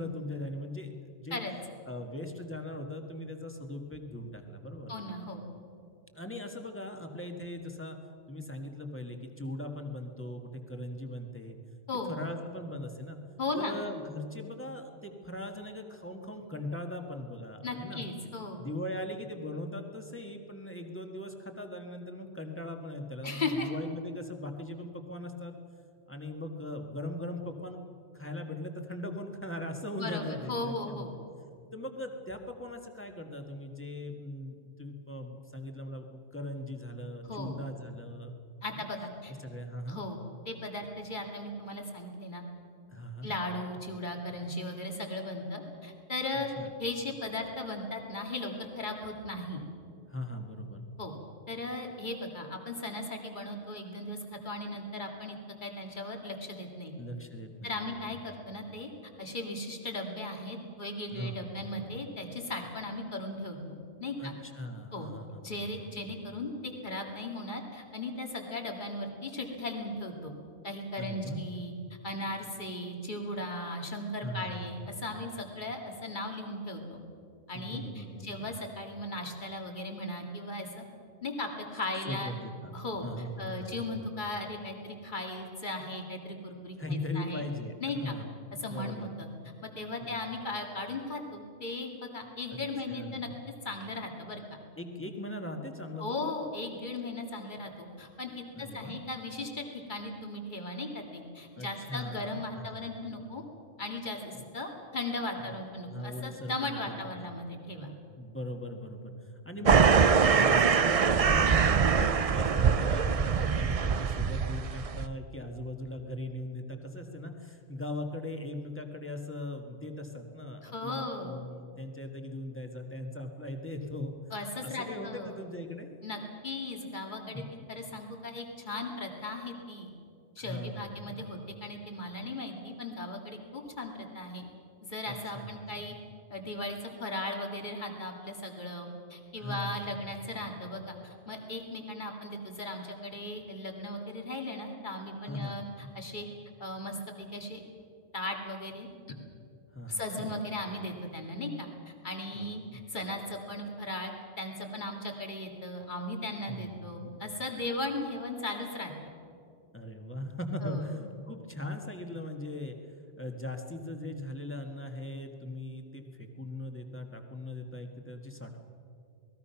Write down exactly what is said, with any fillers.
तुमच्या ह्याने म्हणजे जे खरंच. अ, वेस्ट जाणार होतं तुम्ही त्याचा सदुपयोग घेऊन टाकला, बरोबर? हो ना. हो. आणि असं बघा आपल्या इथे जसं तुम्ही सांगितलं पहिले, की चिवडा पण बनतो, कुठे करंजी बनते, ते हो. फराळाचं पण बनत असते ना. हो तर ना. अ, घरचे बघा ते फराळाचं नाही का खाऊन-खाऊन कंटाळतात पण बघा, आहे ना. नक्कीच. हो. दिवाळी आली की ते बनवतात तसंही, पण एक दोन दिवस खातात आणि नंतर मग कंटाळा पण येतो त्याला. कारण की दिवाळीमध्ये कसं बाकीचे पण पक्वान्न असतात आणि मग अ, गरम-गरम पकवान खायला भेटलं तर थंड कोण खाणार आहे असं होऊन जातं बरोबर. ते हो, हो, हो. त्यांच्यामध्ये. तर मग त्या पकवानाचं काय करता तुम्ही जे अं, तुम्ही अ, सांगितलं मला करंजी झालं, हो. चिवडा झालं, आता बघा हे सगळे हां, हां. हो, ते पदार्थ जे आता मी तुम्हाला सांगितले ना, हां, हां. लाडू, चिवडा, करंजी वगैरे सगळं बनतं. तर अ, अच्छा. हे जे पदार्थ बनतात ना, हे लवकर खराब होत नाही. हां, हां. बरोबर. हो. तर अ, हे बघा आपण सणासाठी बनवतो, एक दोन दिवस खातो आणि नंतर आपण इतकं काय त्यांच्यावर लक्ष देत नाही. लक्ष देत तर नाही. आम्ही काय करतो ना, ते असे विशिष्ट डब्बे आहेत, वेगवेगळे हां. डब्यांमध्ये त्याची साठवण आम्ही करून ठेवतो, नाही का? अच्छा. हो. हां, हां, हां. जेणे जेणेकरून ते खराब नाही होणार आणि त्या सगळ्या डब्यांवरती चिठ्ठ्या लिहून ठेवतो. काही अरे वाह! करंजी, अनारसे, चिवडा, हां, हां, शंकरपाळे हां. असं आम्ही सगळं असं नाव लिहून ठेवतो. आणि बरोबर, जेव्हा बरोबर. सकाळी मग नाश्त्याला वगैरे म्हणा किंवा असं नाही का आपलं खायला सोबत देता. हो, हां, हां, अ, हां. जीव म्हणतो का अरे काहीतरी खायचं आहे, काहीतरी कुरकुरी खायचं काहीतरी आहे, पाहिजे. नाही का? हां. असं मन बरोबर. होतं. मग तेव्हा ते आम्ही का काढून खातो. ते बघा एक दीड महिने तर अच्छा. नक्कीच चांगलं राहतं बरं का. एक 1 महिना राहते चांगलं हो, ते? एक दीड महिना चांगला राहतो. पण इतकंच अरे आहे वाह! का विशिष्ट ठिकाणी तुम्ही ठेवा नाही का ते. जास्त अच्छा. गरम हां, हां. वातावरण पण नको आणि जास्त थंड वातावरण पण नको. हां, असं दमट ओलसरपणा नको पाहिजे. वातावरणामध्ये ठेवा. बरोबर, बरोबर. आणि मग तुम्ही असं सणासुदीला तुम्ही असं करता, की पकवानं फक्त सोबत घेऊन टाकता, की आजूबाजूला घरी नेऊन देता? कसं असतं ना, गावाकडे एकमेकाकडे असं देत असतात ना, आपला हो. अं, त्यांच्या इथे घेऊन द्यायचा, त्यांचा आपला इथे येतो. असंच असं काही होतं का राहतं. तुमच्या इकडे? नक्कीच. गावाकडे ती खरं सांगू का एक छान प्रथा आहे ती. शहरी हां, भागेमध्ये होते का नाही ते मला नाही माहिती, पण गावाकडे खूप छान प्रथा आहे. जर असं अच्छा, आपण अच्छा. काही अ, दिवाळीचं फराळ वगैरे राहतं आपलं सगळं किंवा हां, हां. लग्नाचं राहतं बघा, मग एकमेकांना आपण देतो. जर आमच्याकडे लग्न वगैरे राहिलं ना, तर आम्ही पण हां, हां. अ, असे अ, मस्तपैकी असे ताट वगैरे हां, हां. सजून वगैरे आम्ही देतो त्यांना नाही का आणि सणाचं पण फराळ त्यांचं पण आमच्याकडे येतं, आम्ही त्यांना हं, हं. देतो. असं देवाण-घेवाण चालूच राहते. अरे वाह! हो. खूप छान सांगितलं म्हणजे अ, जास्तीचं जे झालेलं अन्न आहे, तुम्ही ते फेकून न देता, टाकून न देता, एक तर त्याची साठवण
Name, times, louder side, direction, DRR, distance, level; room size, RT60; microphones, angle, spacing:
voice 1, 0.0-1.4 1.9-4.9 6.1-8.0 8.3-11.6 12.1-13.2 13.6-18.0 18.6-25.5 26.1-27.9 28.1-31.1 31.7-38.4 38.7-38.9 39.4-40.0 42.9-43.4 46.6-46.7 50.1-50.8 57.0-58.1 61.1-61.6 64.2-66.0 71.0-71.4 74.2-74.7 77.5-78.4 82.0-82.7 83.0-83.8 86.8-88.3 88.6-89.1 90.0-90.3 92.5-92.6 92.9-93.3 94.8-96.2 98.5-99.0 101.6-102.9 104.3-104.5 105.4-105.5 105.9-107.3 108.2-124.1 124.6-125.9 130.4-131.3 135.1-135.9 139.3-140.0 145.3-145.8 149.7-150.3 152.3-152.8 156.5-156.9 159.7-162.8 163.2-168.6, left 1 dB, 10° left, 3 dB, 1.7 m, -39 dB
voice 2, 4.9-5.5 11.9-12.2 13.4-13.8 17.6-18.7 23.2-23.7 29.9-31.1 37.3-37.5 38.6-39.3 39.9-40.2 40.5-42.4 43.2-46.5 46.8-49.6 51.0-51.1 51.5-56.9 57.6-58.9 59.2-64.3 64.9-65.1 65.4-70.3 70.6-71.7 72.0-77.0 77.5-80.8 81.2-82.3 82.7-83.0 83.4-87.4 87.8-88.2 88.6-89.3 89.6-93.3 93.6-94.4 96.0-103.4 103.8-107.9 120.6-121.3 124.3-125.4 126.0-127.4 127.7-129.9 130.4-134.4 134.9-135.9 136.3-146.3 146.6-147.6 148.1-148.9 149.9-158.9 160.6-160.9, left 2 dB, 40° left, 2 dB, 2.5 m, -37 dB
sound 1, 109.6-115.1, right 6 dB, 45° right, 0.5 m, -24 dB
28.0 x 19.5 x 5.8 m, 2.5 s
omnidirectional pair, 1.2 m